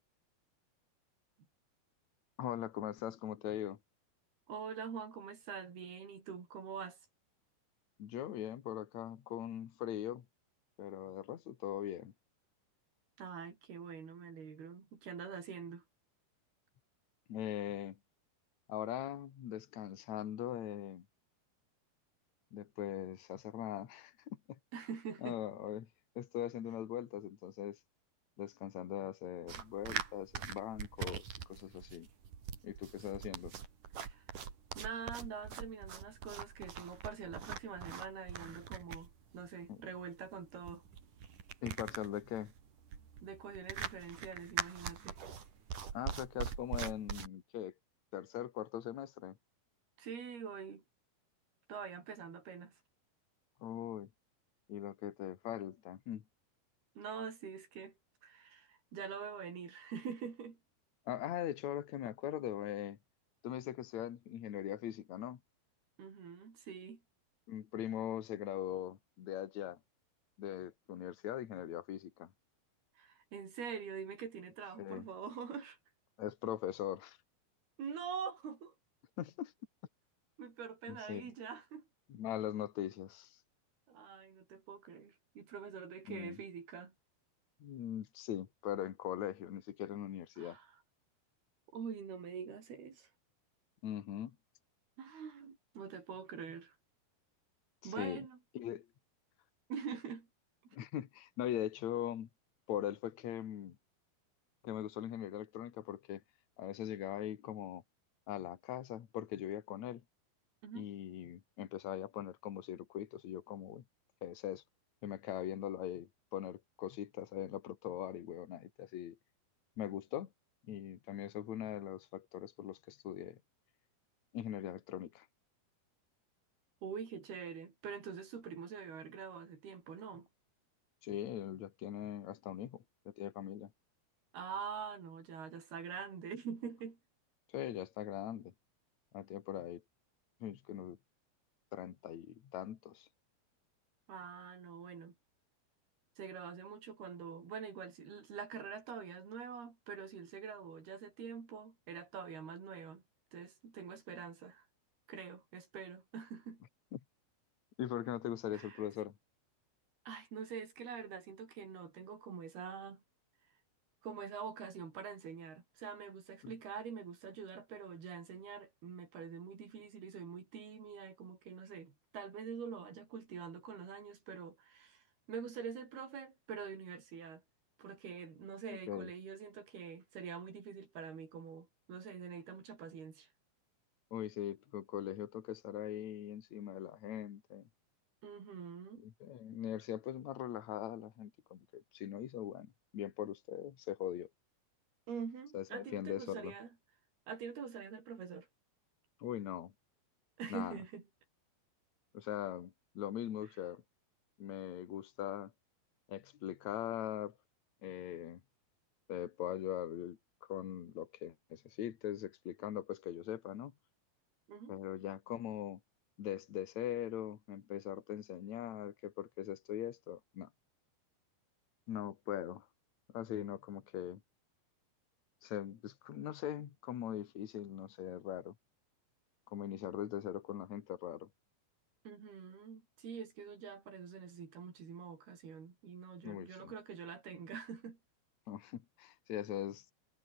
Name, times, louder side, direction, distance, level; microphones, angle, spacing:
voice 1, 2.4-3.8 8.0-10.3 10.8-12.1 17.3-18.0 18.7-21.1 22.5-24.6 25.2-25.9 26.2-27.8 28.4-32.1 32.6-33.5 39.7-39.8 41.6-42.5 45.9-47.7 48.1-49.4 53.6-54.1 54.7-56.2 61.1-63.0 63.4-65.4 67.5-69.8 70.4-72.3 74.8-75.0 76.2-77.2 79.2-79.5 80.9-81.3 82.1-83.4 86.1-86.4 87.6-90.6 93.8-94.4 97.8-98.2 98.5-98.9 100.7-102.3 102.7-103.8 104.6-106.2 106.6-107.8 108.3-110.0 110.8-113.8 114.2-114.6 115.0-119.2 119.8-120.3 120.7-123.4 124.3-125.3 131.0-133.7 137.5-138.5 139.1-139.8 140.4-141.0 141.7-143.1 156.9-157.0 157.8-159.1 166.4-166.5 178.7-179.1 184.1-187.6 189.0-194.3 195.5-196.5 199.2-199.7 200.5-200.8 202.1-203.8 204.4-205.5 206.1-207.3 207.8-208.4 209.1-210.2 210.5-213.7 214.7-215.8 216.2-220.5 221.9-222.7 223.1-224.2 225.4-228.5 229.5-231.3 236.2-236.7 238.5-239.8, left 11 dB, 55° left, 2.6 m, -41 dB
voice 2, 4.5-7.0 13.2-15.8 24.7-25.4 34.0-34.2 34.8-40.8 43.2-45.2 50.0-50.8 51.7-52.8 57.0-57.9 58.2-60.6 66.0-67.0 73.0-75.8 77.8-78.7 80.4-81.9 83.9-86.9 90.4-90.8 91.7-93.1 95.0-96.8 97.8-98.4 99.7-100.3 110.6-110.9 126.8-130.3 134.3-137.0 144.1-145.2 146.2-153.0 153.3-154.6 155.1-156.6 158.5-158.9 160.1-163.0 164.0-177.4 177.8-183.3 188.2-189.1 195.1-196.7 197.3-198.5 200.4-201.0 214.5-214.8 232.0-238.0, right 6 dB, 75° right, 6.2 m, -45 dB
sound 1, 29.5-47.3, right 7 dB, 55° right, 4.4 m, -43 dB
omnidirectional pair, 4.5 m